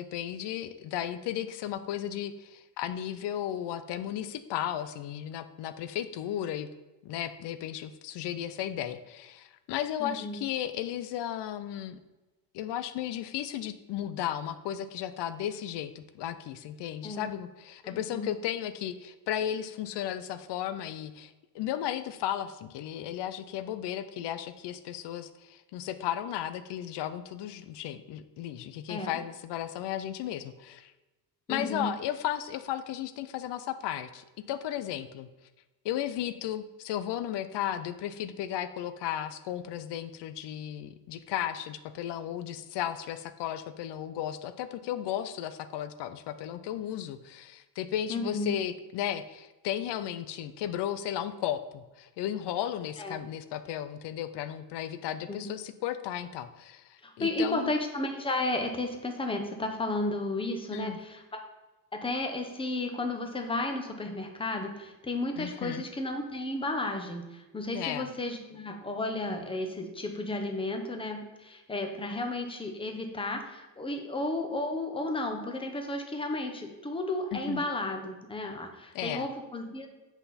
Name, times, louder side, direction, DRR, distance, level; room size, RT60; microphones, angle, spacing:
voice 1, 0.0-6.7 7.0-12.0 12.5-30.9 31.5-35.3 35.8-57.7 60.7-61.0 65.4-65.8 67.7-68.1 77.3-77.6 78.9-79.3, left 11 dB, 80° left, 12 dB, 0.6 m, -35 dB
voice 2, 10.0-10.4 17.0-17.3 17.8-18.3 28.9-29.2 31.5-31.9 48.1-48.6 53.0-53.2 55.3-55.4 57.0-61.2 61.9-79.9, left 2 dB, 15° left, 4 dB, 0.9 m, -33 dB
8.1 x 5.7 x 4.1 m, 1.1 s
cardioid pair, 150°, 41 cm